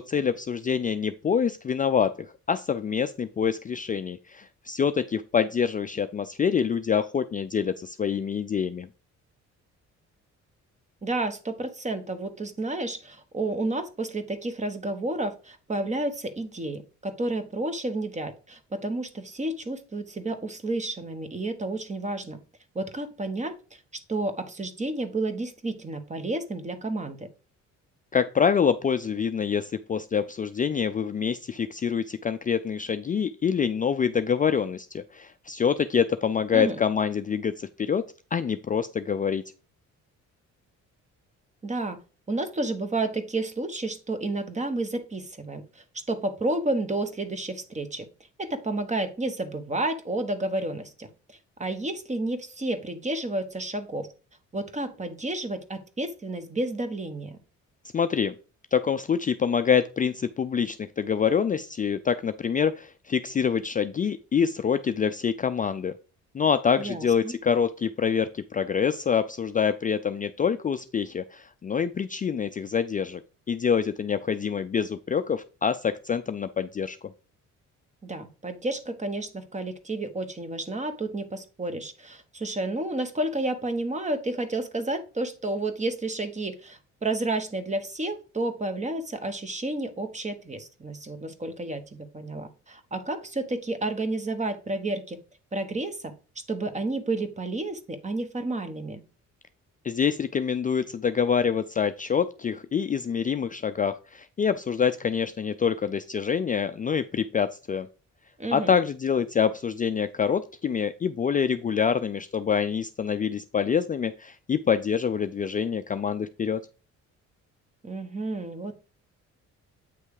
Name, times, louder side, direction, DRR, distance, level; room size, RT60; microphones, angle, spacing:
voice 1, 0.0-8.9 28.1-38.0 38.3-39.4 57.9-58.3 58.7-65.9 66.3-73.2 73.5-77.0 99.8-107.9 108.5-116.6, left 7 dB, 25° left, 10 dB, 0.4 m, -26 dB
voice 2, 11.0-22.4 22.7-27.3 36.5-36.8 41.6-42.0 42.3-48.1 48.4-51.1 51.6-54.1 54.5-57.4 66.8-67.3 78.0-95.2 95.5-96.1 96.5-99.0 108.4-108.8 117.8-118.7, right 2 dB, 25° right, 10 dB, 1.1 m, -31 dB
8.4 x 3.2 x 4.7 m, 0.35 s
cardioid pair, 90°, 30 cm